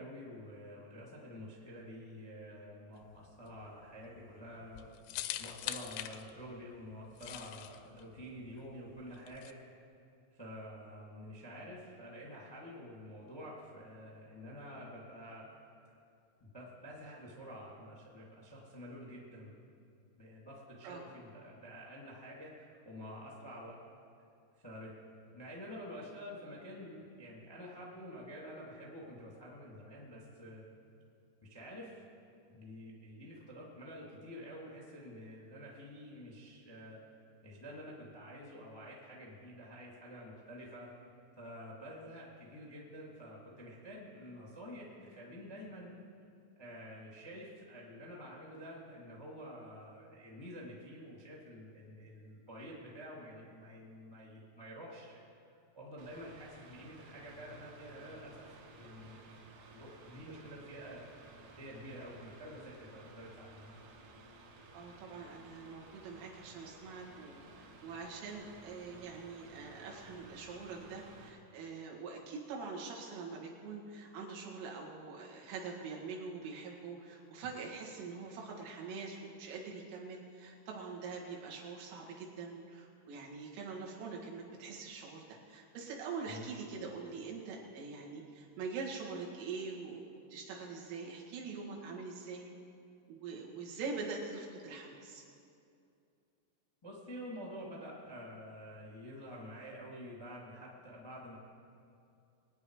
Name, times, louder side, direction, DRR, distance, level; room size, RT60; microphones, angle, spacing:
voice 1, 0.0-4.9 5.4-9.6 10.3-15.5 16.4-19.5 20.2-23.8 24.5-24.9 25.3-30.6 31.4-32.0 32.5-37.0 37.4-40.9 41.3-45.9 46.6-59.3 59.7-61.1 61.5-63.7 86.3-86.5 96.8-101.4, equal, 20° left, -4 dB, 0.6 m, -49 dB
sound 1, 3.0-9.5, left 13 dB, 85° left, 2.8 m, -45 dB
Mechanical fan, 56.0-71.3, right 2 dB, 70° right, 3.3 m, -56 dB
voice 2, 64.7-92.5 93.1-95.2, right 4 dB, 85° right, -2 dB, 4.5 m, -44 dB
23.0 x 9.5 x 4.8 m, 2.5 s
omnidirectional pair, 5.6 m